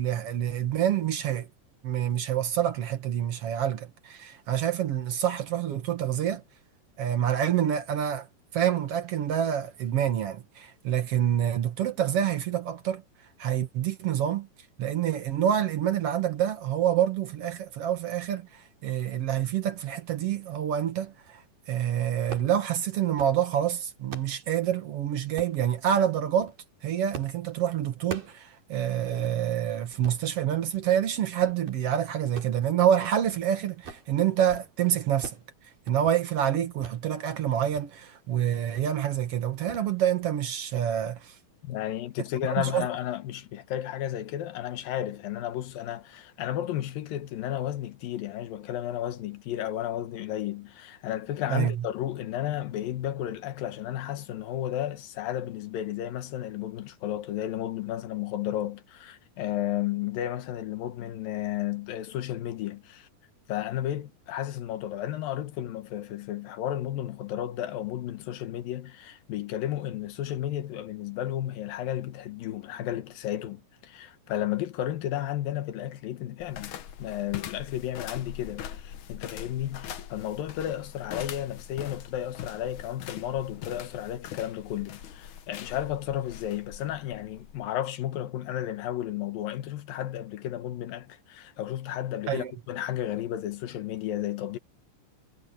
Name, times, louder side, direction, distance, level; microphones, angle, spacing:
voice 1, 0.0-1.5 1.8-6.4 7.0-8.3 8.5-13.0 13.4-14.5 14.8-21.4 21.7-26.5 26.8-35.3 35.9-41.3 42.4-42.9 51.5-51.9 92.3-92.5, right 10 dB, 55° right, 2.1 m, -27 dB
sound 1, 22.3-22.5 23.0-23.4 23.8-24.4 25.4-25.6 26.2-26.6 27.1-27.4 27.7-28.4 28.8-28.9 29.2-29.3 29.9-30.2 30.7-31.0 31.4-31.8 32.2-33.4 33.7-34.1 34.4-34.7 34.9-35.5 35.8-36.2 36.8-37.0 37.4-37.9 38.2-38.3 38.7-39.0 39.7-39.9 40.2-40.4 40.7-40.9, right 5 dB, 75° right, 7.0 m, -43 dB
voice 2, 41.6-63.1 63.5-76.7 77.0-94.6, left 12 dB, 90° left, 3.1 m, -33 dB
sound 2, 76.4-87.7, left 10 dB, 65° left, 2.6 m, -42 dB
omnidirectional pair, 3.9 m